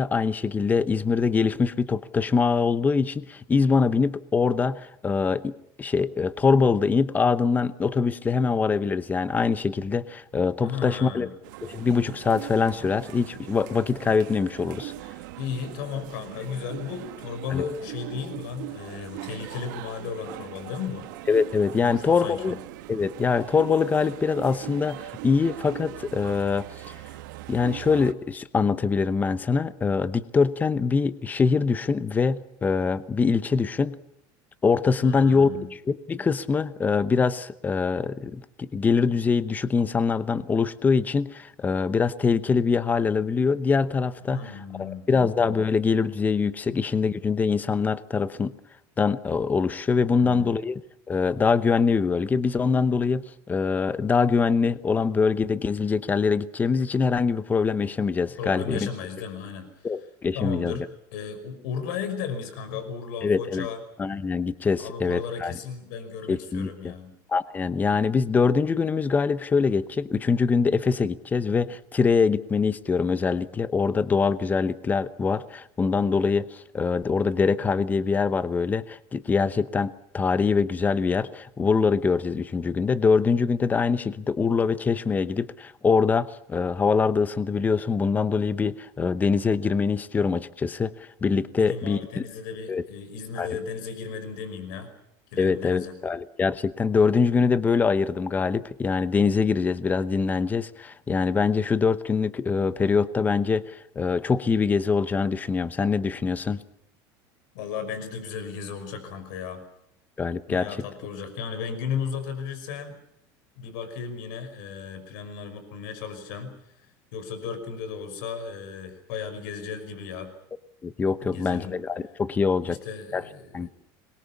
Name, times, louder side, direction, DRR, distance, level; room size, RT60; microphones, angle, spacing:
voice 1, 0.0-5.5 5.8-11.3 11.6-14.9 17.5-17.6 21.3-22.6 22.9-27.0 27.5-34.0 34.6-35.5 35.9-48.5 49.0-50.8 51.1-58.9 59.8-60.8 63.2-63.7 64.0-65.6 66.3-66.9 67.3-92.2 92.7-92.8 93.4-93.5 95.4-106.6 110.2-110.7 120.8-122.8 123.1-123.2 123.5-123.7, left 5 dB, 15° left, 14 dB, 0.9 m, -24 dB
voice 2, 10.6-11.3 15.4-21.1 21.8-22.6 35.0-35.7 44.2-45.1 50.1-50.5 58.4-59.7 60.3-60.8 61.1-63.8 64.8-67.1 91.6-94.9 95.3-95.9 107.5-109.6 110.5-113.0 113.6-120.3 121.2-121.8 122.6-123.7, left 6 dB, 80° left, 10 dB, 5.5 m, -35 dB
sound 1, 11.4-28.1, right 15 dB, 90° right, 2.1 m, -40 dB
26.0 x 22.0 x 7.2 m, 0.76 s
cardioid pair, 150°, 10 cm